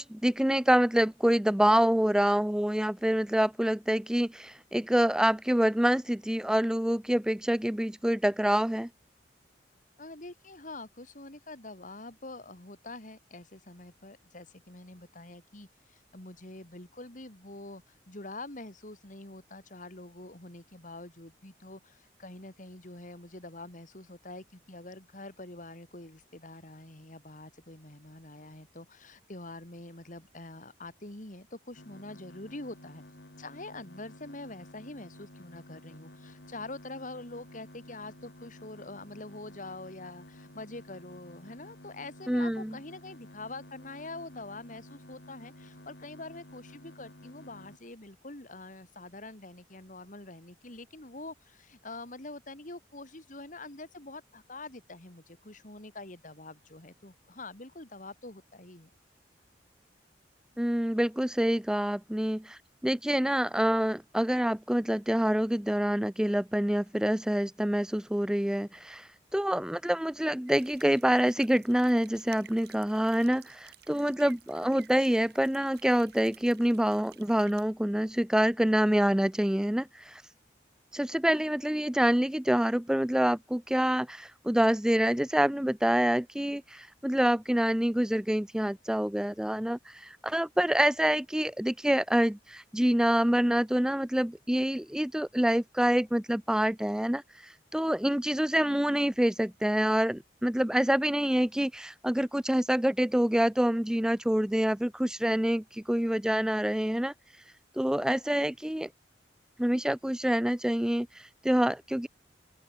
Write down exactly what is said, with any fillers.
दिखने का मतलब कोई दबाव हो रहा हो या फिर मतलब आपको लगता है कि एक अ, आपकी वर्तमान स्थिति और लोगों की अपेक्षा के बीच कोई टकराव है? अ, देखिए हाँ, खुश होने का दबाव अ, होता है ऐसे समय पर, जैसे कि मैंने बताया कि मुझे बिल्कुल भी वो जुड़ाव महसूस नहीं होता चार लोगों होने के बावजूद भी। तो कहीं न कहीं जो है मुझे दबाव महसूस होता है, क्योंकि अगर घर परिवार में कोई रिश्तेदार आए हैं या बाहर से कोई मेहमान आया है तो त्योहार में मतलब अ, आते ही हैं तो खुश होना ज़रूरी होता है। चाहे अंदर से मैं वैसा ही महसूस क्यों ना कर रही हूँ। चारों तरफ अगर लोग कहते हैं कि आज तो खुश हो र अ, मतलब हो जाओ या मज़े करो, है ना? तो ऐसे में आपको हुँ। कहीं न कहीं दिखावा करना या वो दबाव महसूस होता है। और कई बार मैं कोशिश भी करती हूँ बाहर से बिल्कुल अ, साधारण रहने की या नॉर्मल रहने की, लेकिन वो अ, मतलब होता है ना कि वो कोशिश जो है ना अंदर से बहुत थका देता है मुझे, खुश होने का ये दबाव जो है। तो हाँ, बिल्कुल दबाव तो होता ही है। हुँ, बिल्कुल सही कहा आपने। देखिए ना अ, अगर आपको मतलब त्योहारों के दौरान अकेलापन या फिर असहजता महसूस हो रही है, तो मतलब मुझे लगता है कि कई बार ऐसी घटना है जैसे आपने कहा, है ना? तो मतलब अ, होता ही है, पर ना क्या होता है कि अपनी भाव भावनाओं को ना स्वीकार करना हमें आना चाहिए, है ना? सबसे पहले मतलब ये जान लें कि त्योहारों पर मतलब आपको क्या उदास दे रहा है। जैसे आपने बताया कि मतलब आपकी नानी गुज़र गई थी, हादसा हो गया था, है ना? अ, पर ऐसा है कि देखिए अ, जीना, मरना तो ना मतलब यही ये तो लाइफ़ का एक मतलब पार्ट है, है ना? तो इन चीज़ों से हम मुँह नहीं फेर सकते हैं और मतलब ऐसा भी नहीं है कि अगर कुछ ऐसा घटित हो गया तो हम जीना छोड़ दें या फिर खुश रहने की कोई वजह ना रहे, है ना? तो ऐसा है कि हमेशा खुश रहना चाहिए त्योहार क्योंकि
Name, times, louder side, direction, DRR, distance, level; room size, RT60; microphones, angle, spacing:
voice 1, 0.0-8.9 42.3-42.8 60.6-80.2 80.9-107.1 107.8-108.9 109.6-112.1, equal, 5° right, 0.4 m, -26 dB
voice 2, 10.0-33.0 33.4-58.9, left 2 dB, 45° left, 3.1 m, -45 dB
sound 1, 31.8-47.8, left 1 dB, 70° left, 3.7 m, -52 dB
sound 2, 70.5-77.7, right 10 dB, 60° right, 2.3 m, -56 dB
open air
head